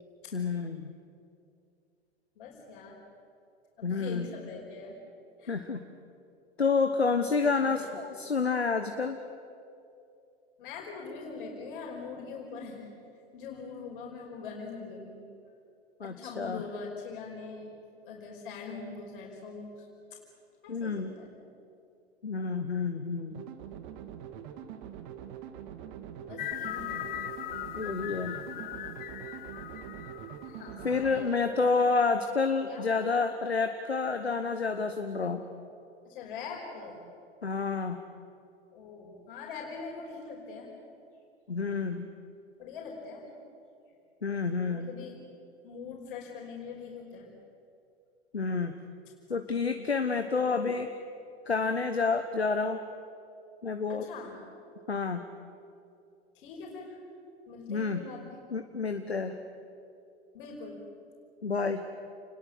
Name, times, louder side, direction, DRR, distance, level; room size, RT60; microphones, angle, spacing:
voice 1, 0.3-0.9 3.8-4.3 5.5-5.8 6.6-9.2 16.0-16.6 20.7-21.1 22.2-23.4 27.8-28.4 30.8-35.4 37.4-38.0 41.5-42.1 44.2-44.9 48.3-48.7 49.3-50.9 51.5-52.8 53.6-54.1 54.9-55.2 57.7-58.0 58.5-59.4 61.4-61.8, left 4 dB, 85° left, 7 dB, 1.3 m, -29 dB
voice 2, 2.4-3.0 3.8-4.9 5.4-5.6 7.2-8.2 10.6-12.9 13.3-15.2 16.0-17.8 18.0-19.9 20.1-20.2 20.6-21.3 26.2-27.2 30.5-31.3 32.7-32.9 36.1-37.0 38.7-40.7 42.6-43.3 44.7-45.2 45.6-47.3 50.3-50.5 53.9-54.4 56.4-57.0 57.5-58.4 60.3-60.8, left 5 dB, 55° left, -1 dB, 5.3 m, -43 dB
sound 1, 23.3-31.4, right 9 dB, 50° right, 2.0 m, -44 dB
sound 2, 26.4-31.1, left 13 dB, 30° left, 0.9 m, -39 dB
29.5 x 21.0 x 8.1 m, 2.6 s
figure-of-eight pair, 90°, 31 cm